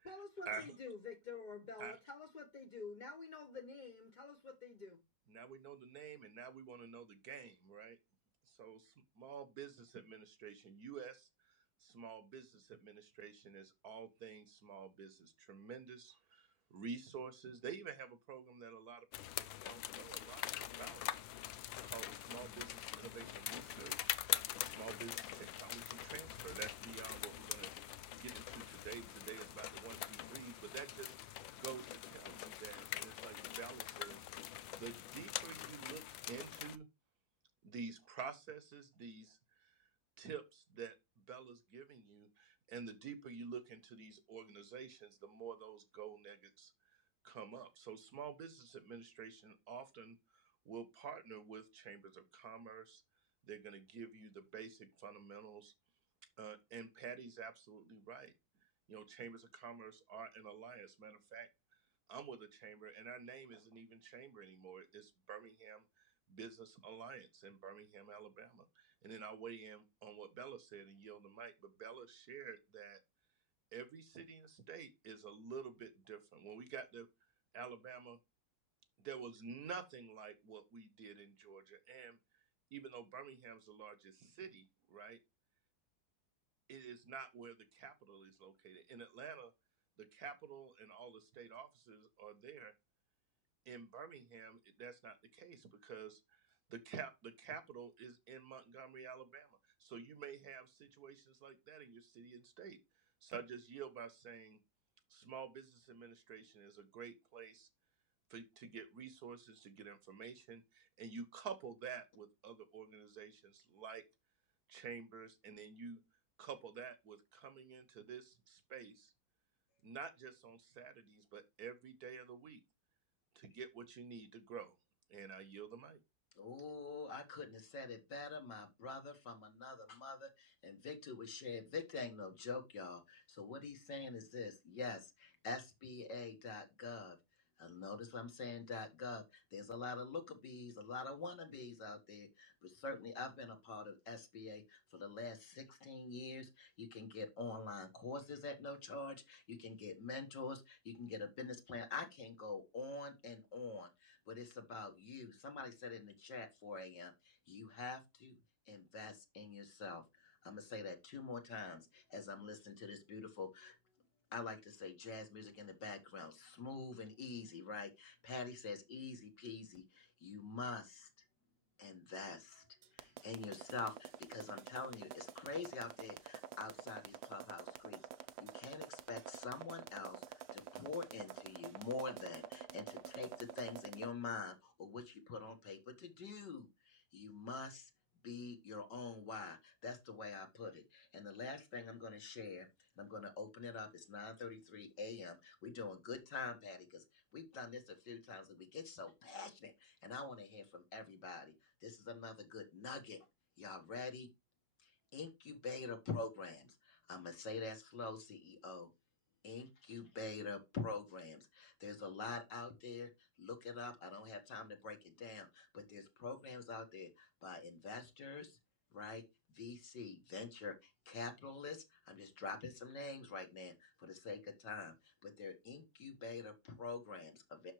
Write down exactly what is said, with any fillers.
Tell us what uh, they do, Victor or Bella. Uh, Tell us what they do. Now we know the name. Tell us what they do. Now we know the name, and now we want to know the game, right? So Small Business Administration, U S Small Business Administration is all things small business. Tremendous resources. They even have a program that a lot of people don't know a lot about called Small Business Innovation Research, Small Business Technology Transfer. That's beyond what we're going to get into today. Today is about the one, two, threes, but that just goes to tell you that, and it's like Bella says, the deeper you look into these processes, these tips that Bella's giving you, and the deeper you look into these organizations, the more those gold nuggets come up. So Small Business Administration often will partner with chambers of commerce. They're going to give you the basic fundamentals. Uh, and Patty's absolutely right. You know, chambers of commerce are an alliance. Matter of fact, I'm with a chamber, and our name isn't even chamber anymore. It's Birmingham Business Alliance in Birmingham, Alabama. And then I'll weigh in on what Bella said and yield the mic. But Bella shared that every city and state is a little bit different. When we got to Alabama, there was nothing like what we did in Georgia. And even though Birmingham's the largest city, right, it is not where the capital is located. In Atlanta, the capital and all the state offices are there. In Birmingham, that's not the case because the cap the capital is in Montgomery, Alabama. So you may have situations like that in your city and state. So I just yield by saying Small Business Administration is a great place for, to get resources, to get information, and you couple that with other organizations like chambers, and then you couple that with coming into this space, not just on Saturdays, but every day of the week to get what you need to grow. And I yield the mic. Oh, I couldn't have said it better. My brother from another mother, and Victor was sharing. Victor ain't no joke, y'all. So what he's saying is this. Yes, S B A dot gov. And notice what I'm saying, .gov. There's a lot of lookabees, a lot of wannabes out there, but certainly I've been a part of S B A for the last sixteen years. You can get online courses at no charge. You can get mentors. You can get a business plan. I can go on and on, but it's about you. Somebody said in the chat, four a m, you have to invest in yourself. I'm going to say that two more times as I'm listening to this beautiful, I like to say jazz music in the background, smooth and easy, right? Patty says easy peasy. You must invest in yourself because I'm telling you, it's crazy out there outside these clubhouse streets. You can't expect someone else to pour into you more than and to take the things in your mind or what you put on paper to do. You must be your own why. That's the way I put it. And the last thing I'm going to share, and I'm going to open it up, it's nine thirty-three a m We're doing good time, Patty, because we've done this a few times and we get so passionate. And I want to hear from everybody. This is another good nugget. Y'all ready? Incubator programs. I'm going to say that slow, C E O. Incubator programs. There's a lot out there. Look it up. I don't have time to break it down, but there's programs out there by investors, right? V C, venture capitalists. I'm just dropping some names right now for the sake of time, but they're incubator programs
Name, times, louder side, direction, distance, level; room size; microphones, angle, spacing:
voice 1, 0.1-5.0, left 4 dB, 40° left, 0.7 m, -49 dB
voice 2, 5.3-8.0 8.5-21.0 21.8-34.3 34.7-36.9 37.6-39.9 40.2-53.0 53.5-55.7 56.4-58.3 58.9-61.5 62.1-73.0 73.7-77.1 77.5-78.2 79.0-82.2 82.7-85.2 86.7-89.5 90.0-92.7 93.7-96.2 96.7-102.8 103.2-104.6 105.1-107.7 108.3-114.0 114.7-116.0 116.4-119.1 119.8-122.6 123.3-124.8 125.1-126.0, right 6 dB, 60° right, 1.3 m, -50 dB
sound 1, 19.1-36.8, left 13 dB, 85° left, 1.3 m, -44 dB
voice 3, 126.4-137.2 137.6-158.4 158.7-163.8 164.3-171.1 171.8-178.1 178.4-180.2 180.5-187.9 188.2-192.7 193.0-201.5 201.8-203.2 203.6-204.3 204.8-208.9 209.4-213.1 213.4-218.6 218.9-219.2 219.5-227.7, left 4 dB, 65° left, 2.1 m, -46 dB
sound 2, 172.8-184.1, right 10 dB, 85° right, 1.4 m, -49 dB
8.1 x 6.3 x 3.1 m
omnidirectional pair, 2.0 m